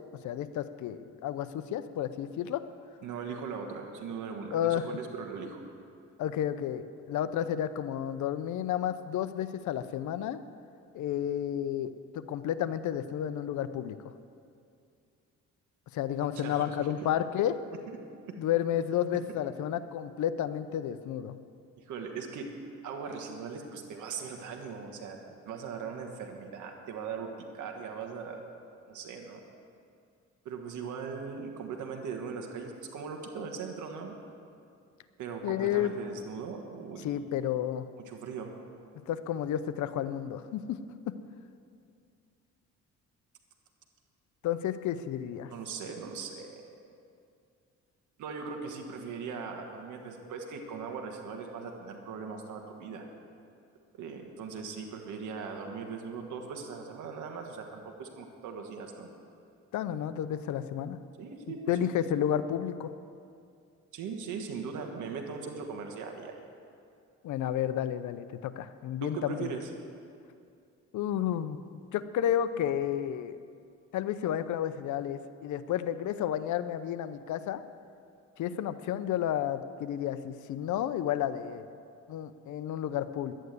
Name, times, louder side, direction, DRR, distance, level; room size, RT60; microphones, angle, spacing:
voice 1, 0.2-2.6 4.5-4.9 6.2-10.4 10.9-14.0 15.9-17.6 18.4-21.4 35.4-35.9 37.0-37.9 39.1-40.8 41.1-41.2 44.4-45.5 59.7-61.0 61.7-62.9 67.2-69.5 70.9-73.4 73.9-77.6 78.4-81.7 82.1-83.3, left 10 dB, 75° left, 12 dB, 0.7 m, -31 dB
voice 2, 3.0-5.6 16.3-16.9 17.9-18.0 18.2-18.3 21.8-22.5 22.8-25.2 25.4-28.4 28.9-29.4 30.4-34.1 35.2-37.1 38.1-38.5 45.5-46.6 48.2-53.1 53.9-59.1 61.2-61.9 63.9-66.4 69.0-69.7, right 5 dB, 80° right, 3 dB, 1.4 m, -39 dB
11.0 x 9.1 x 8.1 m, 2.4 s
cardioid pair, 90°, 30 cm